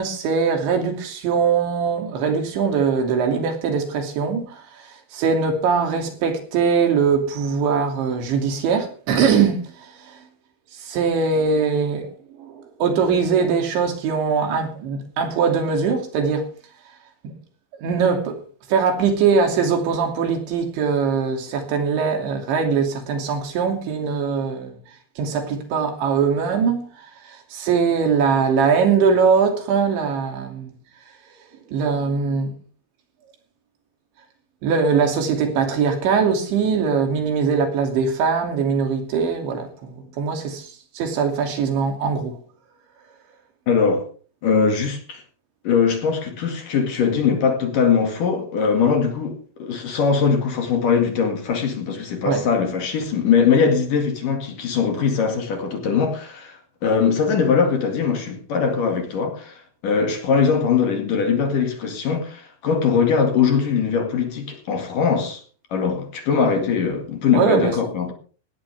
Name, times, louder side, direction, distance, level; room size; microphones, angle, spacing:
voice 1, 0.0-10.2 10.7-12.1 12.4-16.5 17.2-17.3 17.8-18.4 18.7-24.8 25.2-30.7 31.7-32.5 34.6-42.4 52.2-52.5 67.3-67.7, right 5 dB, 75° right, 5.0 m, -21 dB
voice 2, 43.7-44.1 44.4-45.2 45.6-65.4 65.7-68.1, left 6 dB, 50° left, 3.4 m, -21 dB
17.5 x 17.5 x 3.5 m
omnidirectional pair, 5.2 m